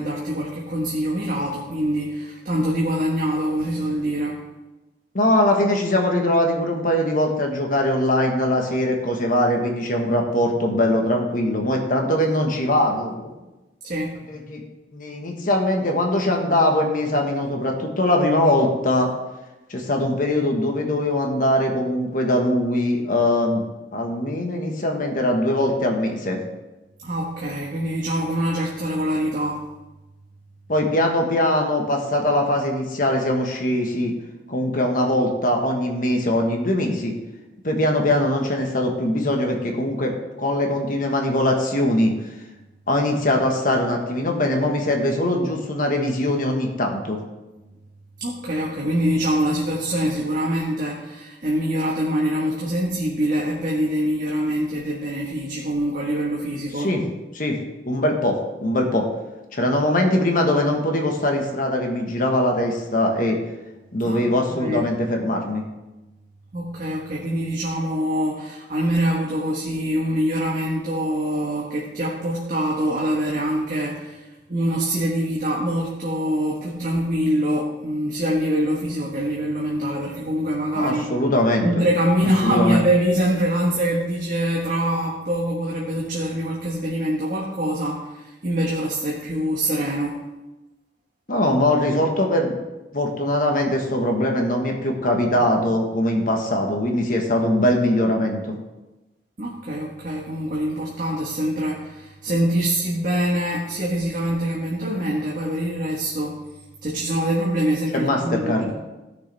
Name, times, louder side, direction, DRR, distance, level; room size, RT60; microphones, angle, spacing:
voice 1, 0.0-4.4 13.8-14.2 27.0-29.6 48.2-56.9 64.0-64.9 66.5-81.1 81.6-90.2 99.4-106.4 106.8-108.7, right 1 dB, 50° right, -4 dB, 1.4 m, -24 dB
voice 2, 5.1-13.3 14.3-14.6 14.9-19.1 19.7-23.7 23.9-26.4 30.7-34.1 34.5-37.1 37.6-42.1 42.9-47.2 56.8-57.0 57.3-57.6 57.8-59.1 59.5-63.4 63.9-65.6 80.7-81.8 82.4-82.8 91.3-92.5 92.9-98.5 107.9-108.7, left 1 dB, 50° left, 2 dB, 1.4 m, -21 dB
16.5 x 6.4 x 3.4 m, 1.1 s
head